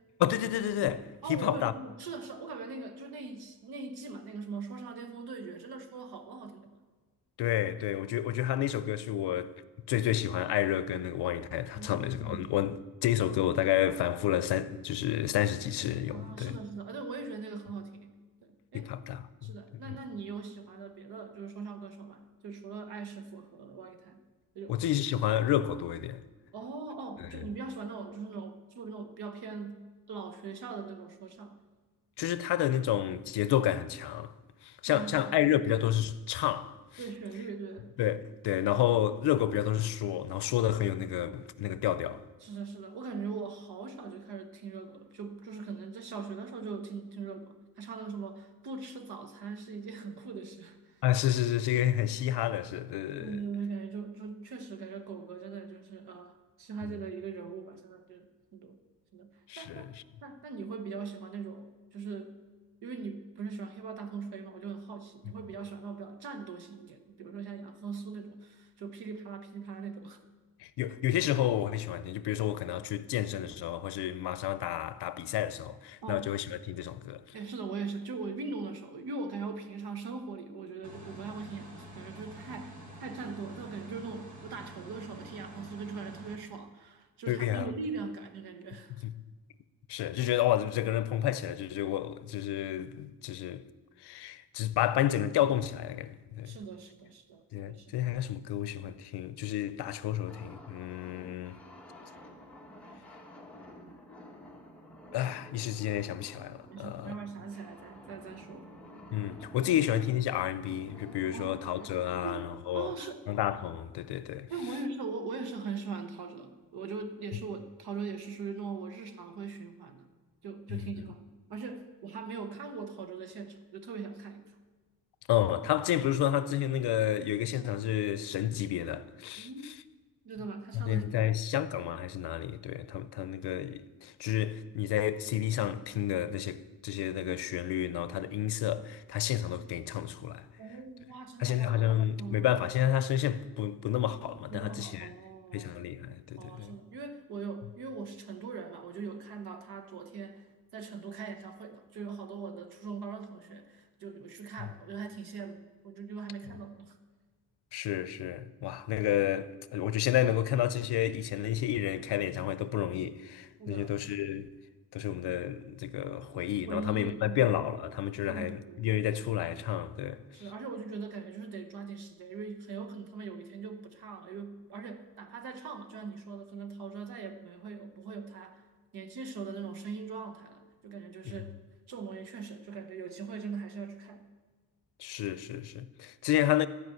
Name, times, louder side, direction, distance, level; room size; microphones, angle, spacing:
voice 1, 0.2-1.7 7.4-9.5 9.9-16.6 18.7-20.0 24.7-26.2 27.3-27.4 32.2-34.3 34.6-36.7 38.0-42.2 51.0-53.4 56.9-57.0 59.5-59.9 70.6-77.2 87.3-87.7 89.0-89.1 89.9-93.6 94.0-96.6 97.5-101.6 105.1-107.1 109.1-112.9 113.3-114.5 120.7-120.8 125.3-129.7 130.7-140.5 141.4-145.1 145.5-146.7 157.7-164.5 164.9-170.2 181.2-181.3 185.0-186.7, left 12 dB, 85° left, 0.6 m, -30 dB
voice 2, 1.2-6.7 11.7-12.5 16.1-18.2 18.4-19.1 19.4-24.2 24.5-24.8 26.5-31.6 34.9-35.3 37.0-38.0 42.4-51.0 53.2-58.8 59.1-59.3 59.6-59.9 60.2-62.4 62.8-70.2 76.0-76.3 77.3-89.0 96.4-97.9 106.7-109.4 111.3-111.9 112.2-113.2 114.5-120.1 120.4-124.5 129.4-129.8 130.2-131.3 140.6-142.5 144.5-145.7 146.4-150.5 150.7-157.0 163.6-163.9 166.7-167.5 168.3-168.8 170.3-178.6 178.9-181.5 181.9-184.3, right 5 dB, 75° right, 1.1 m, -41 dB
sound 1, 80.8-86.4, right 1 dB, 45° right, 1.3 m, -48 dB
sound 2, 100.3-112.5, left 1 dB, 5° left, 1.1 m, -51 dB
12.0 x 5.1 x 7.8 m
wide cardioid pair, 180°, 39 cm